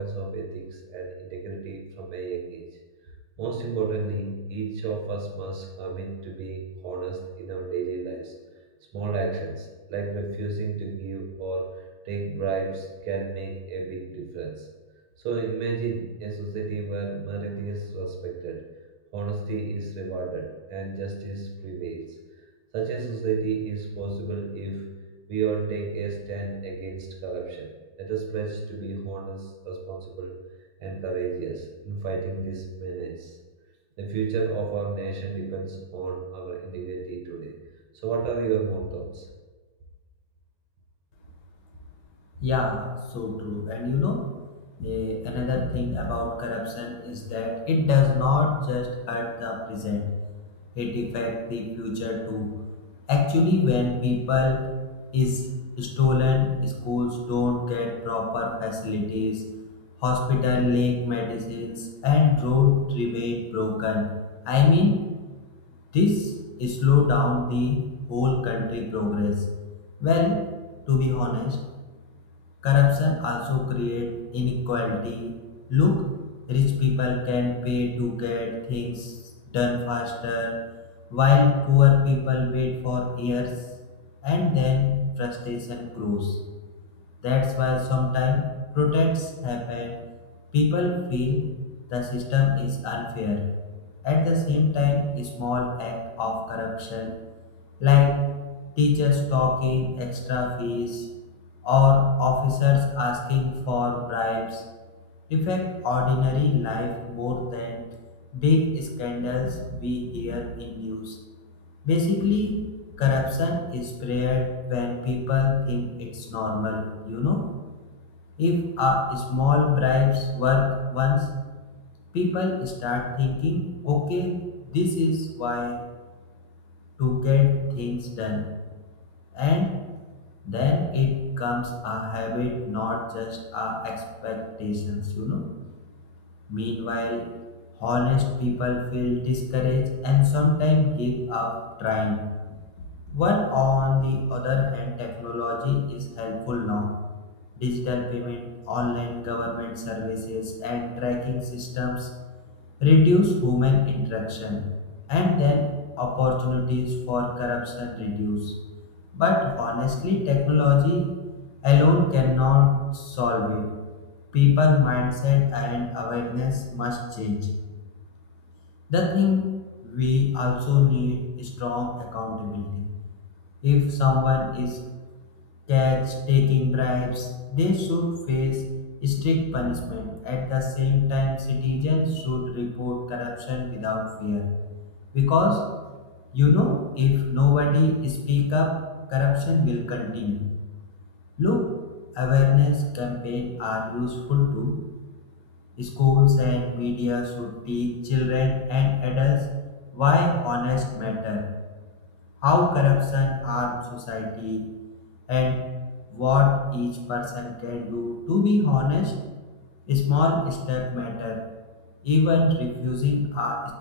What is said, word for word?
of ethics and integrity from a young age. Most importantly, each of us must commit to be honest in our daily lives. Small actions, like refusing to give or take bribes, can make a big difference. So imagine a society where merit is respected, honesty is rewarded, and justice prevails. Such a society is possible if we all take a stand against corruption. Let us pledge to be honest, responsible, and courageous in fighting this menace. The future of our nation depends on our integrity today. So, what are your more thoughts? Yeah, so true. And you know, eh, another thing about corruption is that it does not just hurt the present, it affects the future too. Actually, when people is stolen, schools don't get proper facilities, hospital lack medicines, and road remain broken. I mean, this slow down the whole country progress. Well, to be honest, corruption also creates inequality. Look, rich people can pay to get things done faster, while poor people wait for years and then frustration grows. That's why sometimes protests happen. People feel the system is unfair. At the same time, a small act of corruption like teachers talking extra fees or officers asking for bribes affect ordinary life more than big scandals we hear in news. Basically, corruption is spread when people think it's normal, you know. If a small bribes work once, people start thinking, okay, this is why to get things done. And then it comes a habit, not just a expectations, you know. Meanwhile, honest people feel discouraged and sometimes give up trying. One on the other hand, technology is helpful now. Digital payment, online government services, and tracking systems reduce human interaction, and then opportunities for corruption reduce. But honestly, technology alone cannot solve it. People mindset and awareness must change. The thing we also need strong accountability. If someone is catch taking bribes, they should face strict punishment. At the same time, citizens should report corruption without fear. Because you know, if nobody speak up, corruption will continue. Look, awareness campaigns are useful too. Schools and media should teach children and adults why honest matter, how corruption harms society, and what each person can do. To be honest, small step matter. Even refusing a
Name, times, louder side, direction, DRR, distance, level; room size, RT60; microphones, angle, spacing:
voice 1, 0.0-2.7 3.4-8.3 8.9-14.7 15.2-18.6 19.1-22.5 22.7-24.9 25.3-30.4 30.8-33.4 34.0-37.5 38.0-39.3, right 4 dB, 90° right, 1 dB, 1.4 m, -31 dB
voice 2, 42.4-44.2 44.8-50.1 50.8-52.5 53.1-54.6 55.1-55.5 55.8-59.4 60.0-64.1 64.5-65.0 65.9-66.3 66.6-67.8 68.1-69.4 70.0-70.4 70.9-71.6 72.6-75.4 75.7-76.0 76.5-79.2 79.5-80.6 81.1-83.6 84.2-86.4 87.2-88.4 88.7-90.0 90.5-91.4 91.9-93.4 94.0-97.1 97.8-98.2 98.8-101.1 101.6-104.6 105.3-107.8 108.3-111.2 111.8-112.6 113.0-117.4 118.4-121.3 122.1-125.8 127.0-128.4 129.3-129.8 130.4-135.4 136.5-137.3 137.8-142.2 143.1-146.9 147.6-152.1 152.8-154.6 155.1-155.6 156.0-158.5 159.1-161.1 161.6-163.7 164.3-167.5 168.9-169.5 169.8-172.9 173.6-174.8 175.7-178.6 179.0-184.5 185.1-185.6 186.3-188.8 189.1-190.4 191.4-191.7 192.1-194.7 195.8-199.5 199.9-201.4 202.4-204.6 205.3-205.6 206.1-209.1 209.9-211.4 212.0-213.7, left 5 dB, 70° left, 2 dB, 1.1 m, -24 dB
5.3 x 3.2 x 2.4 m, 1.3 s
omnidirectional pair, 2.2 m